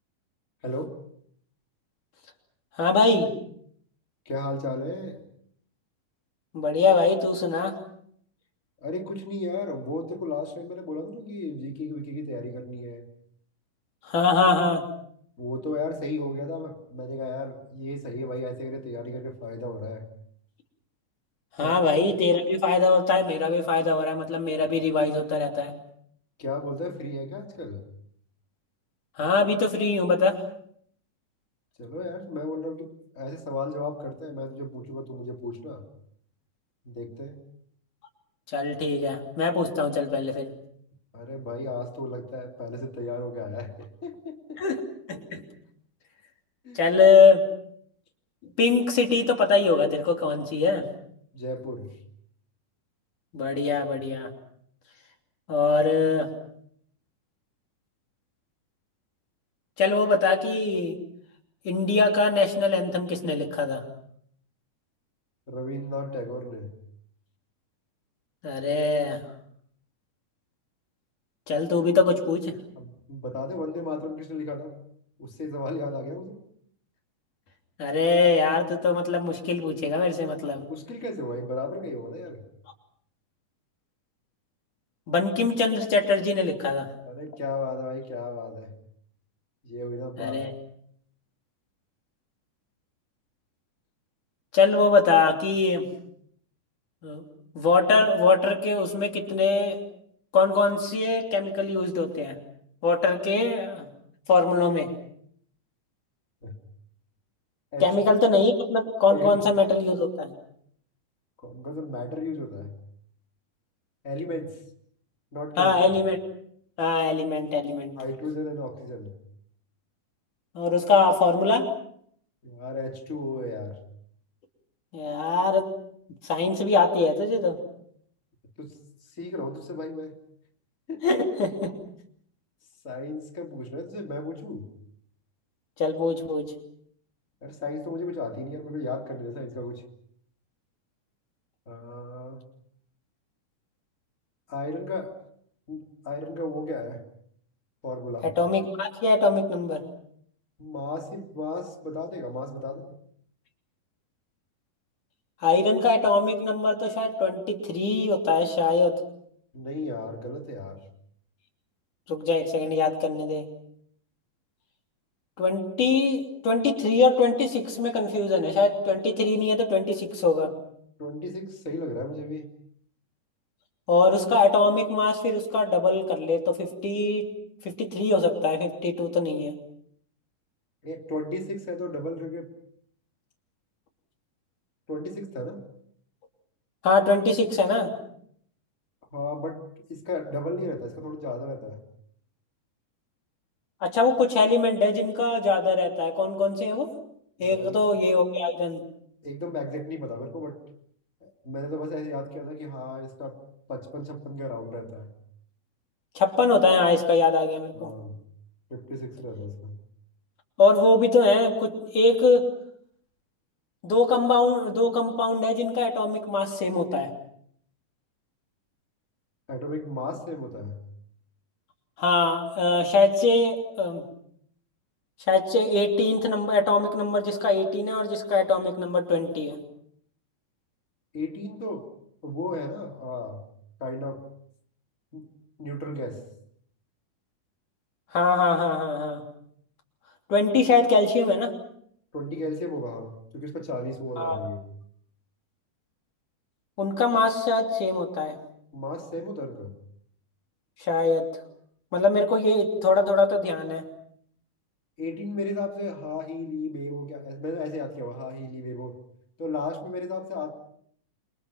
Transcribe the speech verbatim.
Hello. हाँ भाई। क्या हाल चाल है? बढ़िया भाई, तू सुना। अरे कुछ नहीं यार, वो तेरे को लास्ट टाइम मैंने बोला था ना कि जीके की विकी की तैयारी करनी है। हाँ हाँ हाँ। वो तो यार सही हो गया था। मैंने कहा यार ये सही है भाई, ऐसे करके तैयारी करके फायदा हो रहा है। क्या हाँ भाई, तेरा भी फायदा होता है, मेरा भी फायदा हो रहा है, मतलब मेरा भी रिवाइज होता रहता है। क्या बोलता है, फ्री है क्या आजकल? हाँ, अभी तो फ्री हूँ, बता। चलो यार, मैं बोल रहा हूँ कि ऐसे सवाल जवाब करते हैं, मैं तुझे पूछूंगा तू मुझे पूछना। देखते हैं। चल ठीक है, मैं पूछता हूँ, चल पहले फिर। अरे भाई आज तो लगता है पहले से तैयार होके आया है। चल। पिंक सिटी तो पता ही होगा तेरे को कौन सी है। जयपुर। बढ़िया बढ़िया। और चल वो बता कि इंडिया का नेशनल एंथम किसने लिखा था। रविन्द्रनाथ टैगोर ने। अरे, चल तू भी तो कुछ पूछ। अब बता दे, वंदे मातरम किसने लिखा था? उससे ही सवाल याद आ गया मुझे। अरे यार, तू तो मतलब मुश्किल पूछेगा मेरे से, मतलब। मुश्किल कैसे हुआ, एक बराबर का ही होगा ना यार। बंकिम चंद्र चटर्जी ने लिखा था। अरे क्या बात है भाई, क्या बात है। ये हुई ना बात। अरे, चल वो बता कि वाटर वाटर के उसमें कितने कौन कौन से केमिकल यूज्ड होते हैं वाटर के फॉर्मूलों में। H two. केमिकल तो नहीं, मतलब कौन कौन सा मेटल यूज होता है। कौन कौन सा मैटर यूज होता है? एलिमेंट्स, नॉट हाँ केमिकल। एलिमेंट। हाँ element element. Hydrogen and oxygen. और उसका फॉर्मूला। यार एच टू ओ यार। यार, साइंस भी आती है तुझे तो। तो सीख रहा हूँ तुझसे भाई मैं। साइंस का पूछना है तुझसे, मैं पूछूं? चल पूछ पूछ। यार साइंस तो मुझे कुछ आती नहीं यार, मेरे को याद करने दे साइंस का कुछ। आयरन का आयरन का वो क्या है, फॉर्मूला? एटॉमिक मास या एटॉमिक नंबर। मास ही मास बता देगा, मास बता दे। आयरन का एटॉमिक नंबर तो शायद ट्वेंटी थ्री होता है शायद। नहीं यार, गलत है यार। रुक जा, एक सेकंड याद करने दे। ट्वेंटी ट्वेंटी थ्री और ट्वेंटी सिक्स में कंफ्यूजन है, शायद ट्वेंटी थ्री नहीं है तो ट्वेंटी सिक्स होगा। ट्वेंटी सिक्स सही लग रहा है मुझे भी। और उसका एटॉमिक मास फिर उसका डबल कर ले तो फिफ्टी फिफ्टी थ्री हो सकता है, फिफ्टी टू तो नहीं है। ये ट्वेंटी सिक्स है तो डबल करके ट्वेंटी सिक्स था ना? हाँ ट्वेंटी सिक्स है ना। हाँ बट इसका डबल नहीं रहता, इसका थोड़ा ज़्यादा रहता है। अच्छा, वो कुछ एलिमेंट है जिनका ज्यादा रहता है, कौन कौन से हैं वो। एक भाई तो ये हो गया आयरन। एकदम एग्जैक्ट नहीं पता मेरे को, बट मैंने तो बस ऐसे याद किया था कि हाँ इसका पचपन छप्पन के अराउंड रहता है। छप्पन होता है, हाँ इसका याद आ गया मेरे को। हाँ, फिफ्टी सिक्स रहता है इसका। और वो भी तो है कुछ एक दो कंपाउंड दो कंपाउंड है जिनका एटॉमिक मास सेम होता है। एटॉमिक मास सेम होता है? हाँ, अ, शायद से अ, शायद से एटीनथ नंबर एटॉमिक नंबर जिसका एटीन है और जिसका एटॉमिक नंबर ट्वेंटी है। एटीन तो वो है ना, काइंड ऑफ न्यूट्रल गैस। हाँ हाँ हाँ हाँ हाँ। ट्वेंटी शायद कैल्शियम है ना। ट्वेंटी कैल्शियम होगा हाँ, क्योंकि उसका चालीस वो होना चाहिए। हाँ, उनका मास शायद सेम होता है। मास सेम होता है उनका? शायद, मतलब मेरे को ये थोड़ा थोड़ा तो ध्यान है। एटीन मेरे हिसाब से हा ही ली बे वो क्या, मैंने ऐसे याद किया हुआ हा ही ली बे वो। तो लास्ट में मेरे हिसाब से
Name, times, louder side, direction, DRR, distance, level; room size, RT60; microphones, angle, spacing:
voice 1, 0.6-0.9 4.2-5.2 8.8-13.1 15.4-20.1 21.6-21.8 26.4-27.8 31.8-35.8 36.8-37.4 41.1-44.6 46.6-46.8 51.3-51.9 65.5-66.7 72.8-74.8 75.2-76.4 80.7-82.4 87.1-88.8 89.6-90.4 106.4-106.5 107.7-107.9 109.1-109.4 111.4-112.7 114.0-114.5 115.3-115.7 117.9-119.1 122.4-123.8 128.6-128.7 129.2-130.1 130.9-131.0 132.8-134.7 137.4-139.8 141.7-142.4 144.5-145.2 145.7-147.0 147.8-148.3 150.6-152.9 159.5-160.8 171.0-172.5 180.8-182.5 184.9-185.6 189.1-189.6 189.9-191.8 197.4-197.8 199.2-200.6 201.2-203.4 203.7-205.1 207.7-208.2 208.7-209.8 219.5-220.8 231.1-231.9 232.2-233.5 233.8-234.2 235.1-235.3 235.6-236.2 242.1-244.6 248.7-249.7 255.0-259.0 259.4-260.5, left 2 dB, 25° left, 2 dB, 3.4 m, -34 dB
voice 2, 2.8-3.3 6.5-7.7 14.0-14.9 21.6-25.7 29.2-30.4 38.5-40.5 44.6-44.8 45.1-45.4 46.8-47.4 48.6-50.9 53.3-54.3 55.5-56.3 59.8-61.0 61.7-63.8 68.4-69.2 71.5-72.5 77.8-80.6 85.1-86.9 90.2-90.5 94.5-95.9 97.0-97.2 97.6-99.8 100.3-102.4 102.8-103.9 104.3-104.9 107.8-110.3 115.6-116.2 116.8-117.9 120.5-121.7 124.9-125.7 126.3-127.6 131.0-131.7 135.8-136.5 148.4-149.8 155.4-159.0 162.1-163.4 165.4-170.5 173.9-177.3 177.7-179.5 186.8-187.9 193.8-196.9 197.4-198.8 206.2-207.9 210.6-212.5 213.8-217.1 222.0-224.0 225.3-229.6 238.1-239.2 240.3-241.5 244.2-244.4 246.8-248.4 250.9-251.3 251.9-253.9, left 3 dB, 75° left, 3 dB, 4.6 m, -22 dB
29.0 x 26.5 x 5.9 m, 0.66 s
omnidirectional pair, 3.6 m